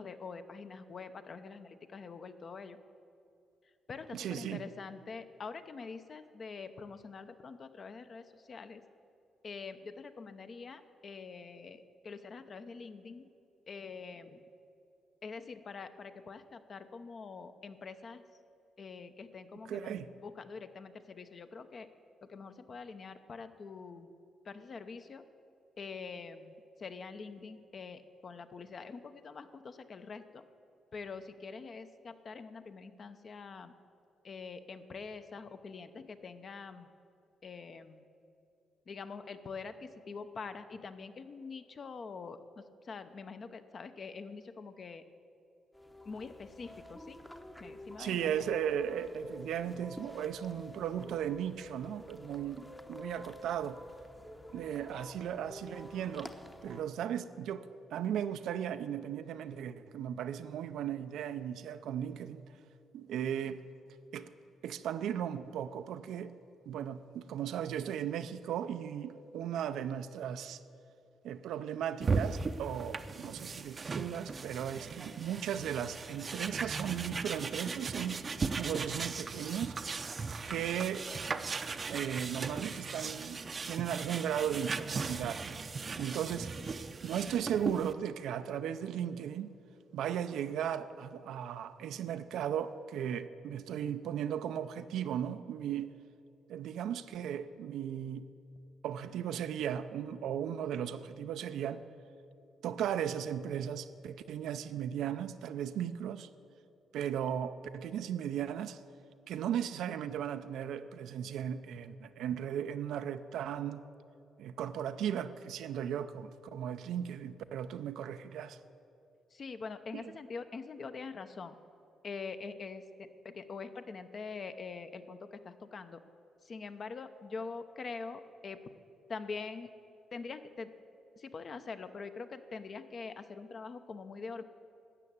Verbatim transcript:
de, o de páginas web a través de las analíticas de Google, todo ello. Pero está Sí, súper sí. interesante. Ahora que me dices de promocionar de pronto a través de redes sociales, eh, yo te recomendaría eh, que lo hicieras a través de LinkedIn. eh, es decir, para, para que puedas captar como empresas eh, que estén como Ok. que buscando directamente el servicio. Yo creo que lo que mejor se puede alinear para tu, para ese servicio eh, sería en LinkedIn eh, con la publicidad. Es un poquito más costosa que el resto, pero si quieres es captar en una primera instancia eh, empresas o clientes que tengan, eh, digamos, el poder adquisitivo para, y también que es un nicho, no sé, o sea, me imagino que sabes que es un nicho como que muy específico, ¿sí? ¿Me, sí me doy a Sí, es, entender? eh, efectivamente es, un- es un producto de nicho, ¿no? Muy, muy acotado. Eh, así, lo, así lo entiendo. Pero, ¿sabes? Yo, a mí me gustaría, independientemente de que, que me parece muy buena idea iniciar con LinkedIn, eh, ex- expandirlo un poco, porque, bueno, como sabes, yo estoy en México y una de nuestras eh, problemáticas, o no sé si dificultades, pero es que muchas de las empresas son microempresas, son negocios muy pequeños que eh, normalmente están, tienen algún grado de informalidad. Entonces, no estoy seguro de que a través de LinkedIn vaya a llegar a, a ese mercado que me estoy poniendo como objetivo, ¿no? Mi, digamos que mi objetivo sería, un, o uno de los objetivos serían tocar esas empresas pequeñas y medianas, tal vez micros, pero pequeñas y medianas que no necesariamente van a tener presencia en, en, en, red, en una red tan eh, corporativa, que siendo yo como, como es LinkedIn, pero tú me corregirás. Sí, bueno, en ese sentido, en ese sentido tienes razón. Eh, es, es- eh, perti- o es pertinente eh, el punto que estás tocando. Sin embargo, yo creo eh, p- también tendrías que, te- sí podrías hacerlo, pero yo creo que tendrías que hacer un trabajo como muy de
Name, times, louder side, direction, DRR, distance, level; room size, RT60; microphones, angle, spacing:
voice 1, 0.0-2.8 3.9-8.8 9.4-13.3 13.7-14.4 15.2-18.2 18.8-21.9 22.2-24.1 24.4-25.2 25.8-30.4 30.9-33.7 34.2-36.9 37.4-38.0 38.9-45.0 46.0-47.2 47.6-48.4 119.3-121.6 122.0-126.0 126.4-128.6 129.1-129.7 130.1-130.7 131.2-134.4, left 4 dB, 45° left, 10 dB, 0.8 m, -45 dB
voice 2, 4.1-4.6 19.7-20.1 48.0-53.8 54.5-56.3 56.6-62.4 62.9-63.6 64.1-64.3 64.6-66.3 66.7-70.6 71.2-78.2 78.6-79.7 80.4-81.1 81.9-85.6 86.0-86.5 87.0-89.5 89.9-95.9 96.5-98.3 98.8-101.8 102.6-106.3 106.9-108.8 109.3-113.8 114.4-118.6, right 9 dB, 85° right, 11 dB, 0.6 m, -36 dB
sound 1, 45.7-56.8, left 1 dB, 10° left, 0.8 m, -50 dB
sound 2, 72.0-87.9, right 4 dB, 35° right, 0.6 m, -37 dB
13.0 x 8.2 x 8.7 m, 2.6 s
cardioid pair, 105°, 0 cm